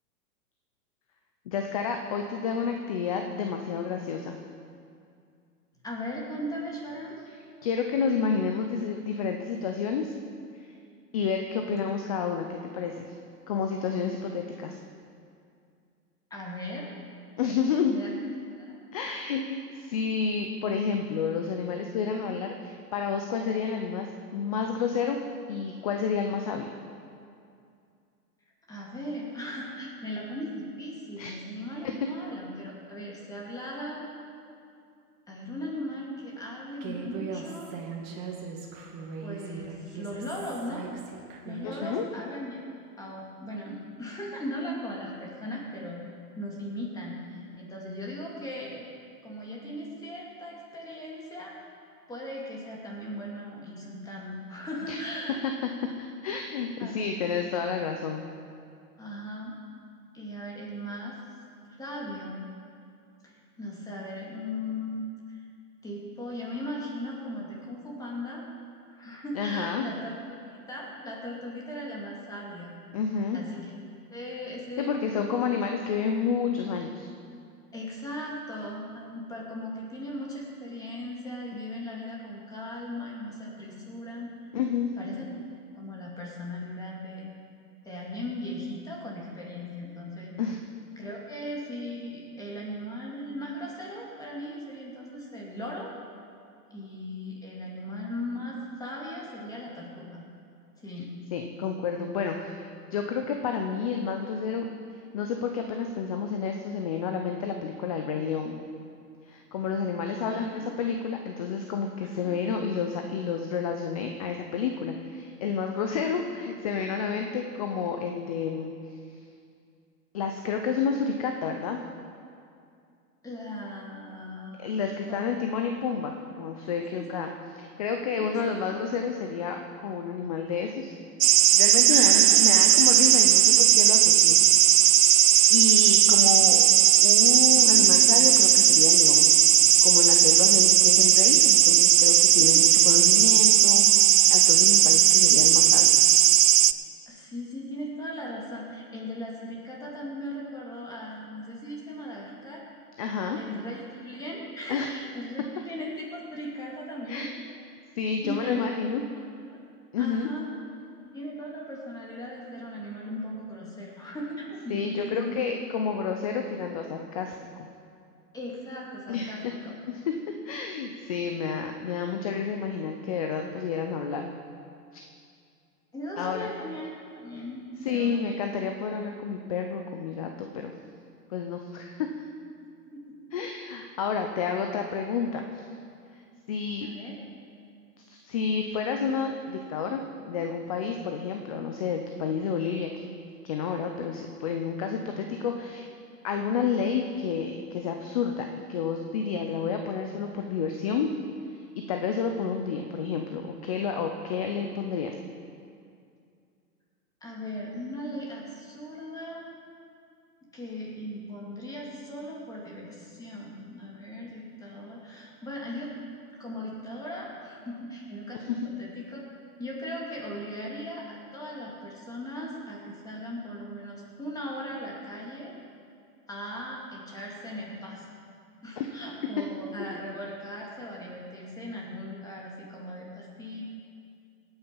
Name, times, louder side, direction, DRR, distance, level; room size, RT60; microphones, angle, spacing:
voice 1, 1.5-4.4 7.6-10.1 11.1-13.1 13.5-14.8 17.4-17.9 18.9-25.2 25.5-26.7 31.2-31.3 32.0-32.1 41.6-42.1 54.9-55.0 55.4-55.5 55.8-58.2 69.3-69.9 72.9-73.4 74.8-77.1 84.5-84.9 90.4-90.6 101.3-104.7 105.1-108.6 109.3-118.7 120.1-121.8 124.6-131.0 131.5-134.4 135.5-136.7 137.0-146.0 153.0-153.4 154.7-155.0 157.1-157.3 158.0-159.0 159.9-160.3 164.7-167.7 169.1-169.5 169.9-170.2 170.4-174.3 174.9-175.0 176.2-176.5 177.8-180.7 181.3-182.1 183.3-185.7 186.5-186.9 188.1-193.1 193.4-195.9 196.2-201.1 201.9-205.1 218.5-218.7 228.8-228.9, left 6 dB, 25° left, 5 dB, 0.4 m, -30 dB
voice 2, 5.8-7.2 11.7-11.8 16.3-16.9 17.5-18.1 18.6-18.8 22.3-22.4 28.7-34.1 35.3-37.7 39.2-40.9 41.4-42.7 43.0-46.0 46.4-48.9 49.2-51.5 52.1-55.4 56.8-57.2 59.0-59.5 60.1-61.2 61.7-62.5 63.2-65.4 65.8-68.4 68.9-72.7 73.3-73.8 74.1-75.3 77.7-84.5 85.0-85.3 85.8-87.3 87.8-90.4 91.0-95.9 96.7-100.2 100.8-101.1 110.3-110.7 112.2-112.3 116.0-116.1 123.2-125.3 126.6-127.2 128.2-128.4 131.9-132.4 136.2-136.4 142.4-142.7 147.1-152.6 153.4-157.2 158.2-158.7 159.1-159.6 160.0-160.4 161.1-165.4 168.3-169.7 175.9-178.2 182.6-183.1 186.8-187.2 207.2-209.5 210.5-215.9 216.4-219.2 219.6-225.5 226.3-228.0 228.6-233.6, left 1 dB, 5° left, -3 dB, 2.4 m, -38 dB
Human voice, 36.8-42.0, right 5 dB, 30° right, 1.9 m, -39 dB
sound 1, 131.2-146.7, right 13 dB, 60° right, 0.5 m, -17 dB
18.0 x 8.9 x 5.3 m, 2.4 s
hypercardioid pair, 135°, 49 cm